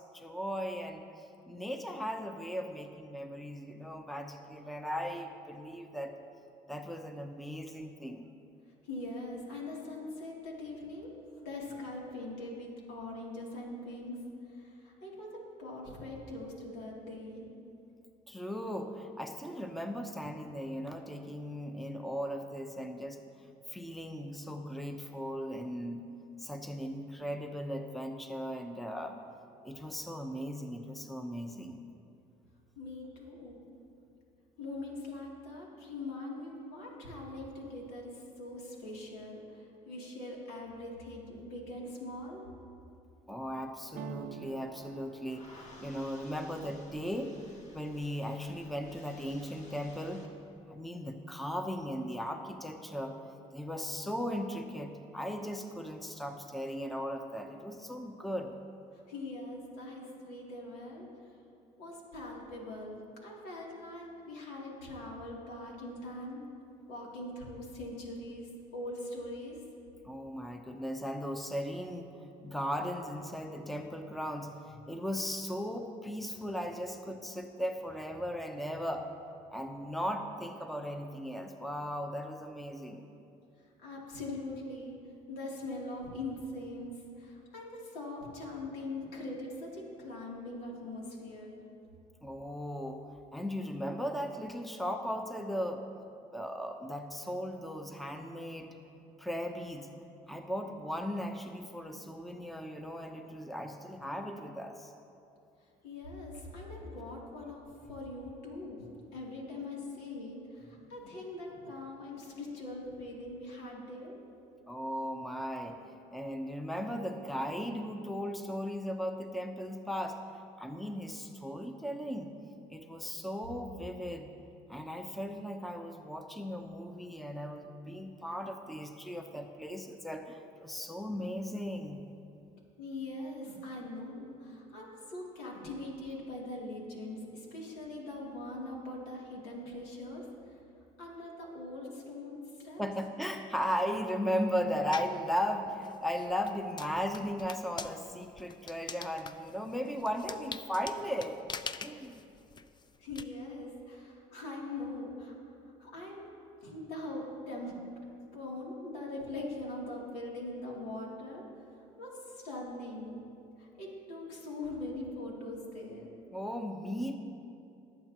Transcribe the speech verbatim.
joy, and nature has a way of making memories, you know, magical. And I believe that that was an amazing thing. Yes, and the sunset that evening, the sky painted with oranges and pinks. It was a perfect close to the day. True. I still remember standing there, you know, taking in all of this and just feeling so grateful and such an incredible adventure. And uh, it was so amazing. It was so amazing. Me too. Moments like that remind me why traveling together is so special. We share everything, big and small. Oh, absolutely, absolutely. You know, remember the day when we actually went to that ancient temple? I mean, the carving and the architecture, they were so intricate. I just couldn't stop staring at all of that. It was so good. Yes, the history there were was palpable. I felt like we had traveled back in time, walking through centuries old stories. Oh my goodness, and those serene gardens inside the temple grounds. It was so peaceful. I just could sit there forever and ever and not think about anything else. Wow, that was amazing. Absolutely. The smell of incense and the soft chanting created such a calming atmosphere. Oh, and you remember that little shop outside the uh, that sold those handmade prayer beads? I bought one actually for a souvenir, you know, and it was I still have it with us. Yes, and I bought one of for you too. Every time I see it, I think that calm and spiritual feeling we had there. Oh my. And remember the guide who told stories about the temple's past? I mean, his storytelling, it was so vivid, and I felt like I was watching a movie and I was being part of the history of that place itself. It was so amazing. Yes, I know. I was so captivated by the legends, especially the one about the hidden treasures under the old stone steps. I remember that. I loved, I loved imagining us on a secret treasure hunt. You know, maybe one day we'll find it. Yes, I know. And the temple, the reflection of the building in the water was stunning. It took so many photos there. Oh, me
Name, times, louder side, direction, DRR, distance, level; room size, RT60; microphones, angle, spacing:
voice 1, 0.0-6.2 6.7-8.3 18.3-23.2 23.7-26.0 26.4-29.2 29.6-31.8 43.3-47.4 47.7-50.3 50.7-53.2 53.5-58.5 70.0-72.1 72.4-79.1 79.5-83.1 92.2-93.0 93.3-95.9 96.3-98.8 99.2-99.9 100.3-104.9 114.7-115.8 116.1-120.2 120.6-122.3 122.7-124.3 124.7-132.0 142.8-151.4 151.8-152.2 166.3-167.2, equal, ahead, 5 dB, 0.8 m, -37 dB
voice 2, 8.8-17.5 32.8-33.6 34.6-42.4 59.1-61.1 61.8-66.4 66.9-69.6 83.8-85.0 85.3-91.6 105.8-108.8 109.1-114.2 132.8-140.5 141.0-142.8 153.0-155.3 155.8-156.3 156.6-157.7 158.3-161.4 162.0-163.2 163.6-166.1, left 2 dB, 80° left, -4 dB, 2.9 m, -42 dB
sound 1, 43.9-47.8 48.3-48.9 49.2-49.9, right 12 dB, 65° right, 0.5 m, -50 dB
sound 2, 44.2-50.3, left 2 dB, 45° left, 1.9 m, -57 dB
sound 3, 144.9-145.2 145.8-153.2, left 5 dB, 25° left, 0.5 m, -44 dB
19.5 x 8.2 x 3.0 m, 2.7 s
supercardioid pair, 80°, 16 cm